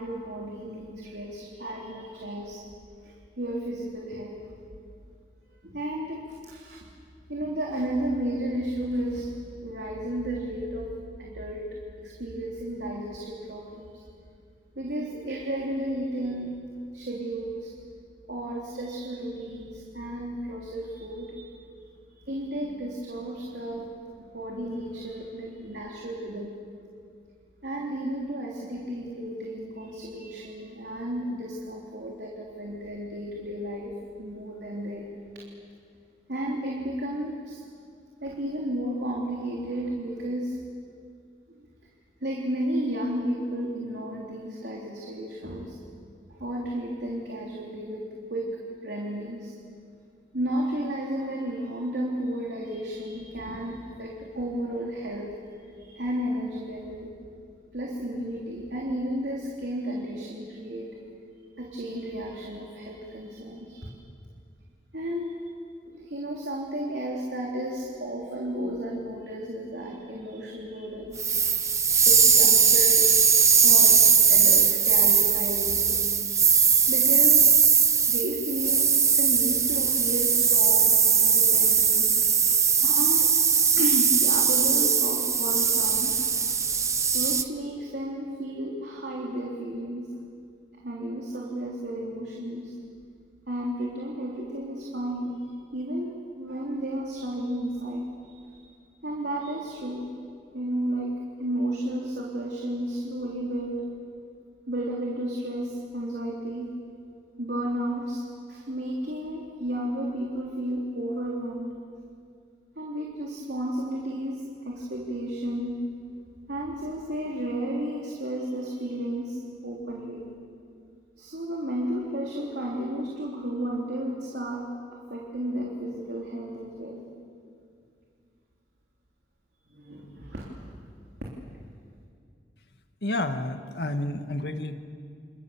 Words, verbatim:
Your body needs rest as much as your physical health. And you know, the another major issue is rising the rate of adult experiencing digestive problems because irregular eating schedules or stressful routines and processed food intake disturbs the body nature like natural rhythm and leading to acidity, bloating, constipation, and discomfort that affect their day-to-day life more than their immunity. And it becomes like even more complicated because like many young people ignore these digestive issues or treat them casually with quick remedies, not realizing that long-term poor digestion can affect overall health and energy level plus immunity and even the skin condition create a chain reaction of health concerns. And you know, something else that is often goes unnoticed is that emotional burden which youngsters or adults carry silently because they feel the need to appear strong, independent, and capable of one time, which makes them feel hide their feelings and you know, suppress their emotions and pretend everything is fine, even when they are struggling inside. And that is true. You know, like emotional suppression slowly build build up into stress, anxiety, burnouts, making younger people feel overwhelmed and with responsibilities, expectation, and since they rarely express these feelings openly. So the mental pressure continues to grow until it starts affecting their physical health as well. Yeah, I mean, I'm greatly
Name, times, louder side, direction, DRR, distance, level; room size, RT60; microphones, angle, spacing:
voice 1, 0.0-2.6 3.0-4.4 5.6-6.8 7.3-9.3 9.6-10.9 11.2-11.6 12.0-13.9 14.8-16.5 16.9-17.7 18.3-21.5 22.1-23.9 24.3-26.5 27.6-33.9 34.2-35.2 36.3-37.6 38.2-40.6 41.5-41.7 42.2-45.8 46.3-48.0 48.3-48.5 48.8-49.5 50.3-55.3 55.6-57.1 57.7-60.9 61.6-63.9 64.9-65.5 65.9-71.7 72.0-76.0 76.3-77.5 78.0-78.9 79.1-83.3 83.8-86.2 87.1-90.0 90.8-92.7 93.5-95.4 95.7-98.6 99.0-100.1 100.5-103.8 104.7-106.7 107.4-108.2 108.5-111.7 112.8-115.8 116.5-120.2 121.2-124.7 125.1-127.1 129.7-130.7, right 1 dB, 75° right, -3 dB, 3.6 m, -33 dB
sound 1, 71.2-87.4, right 6 dB, 15° right, 0.8 m, -20 dB
voice 2, 133.0-134.7, left 1 dB, 70° left, 7 dB, 1.6 m, -30 dB
29.0 x 28.5 x 7.2 m, 2.3 s
head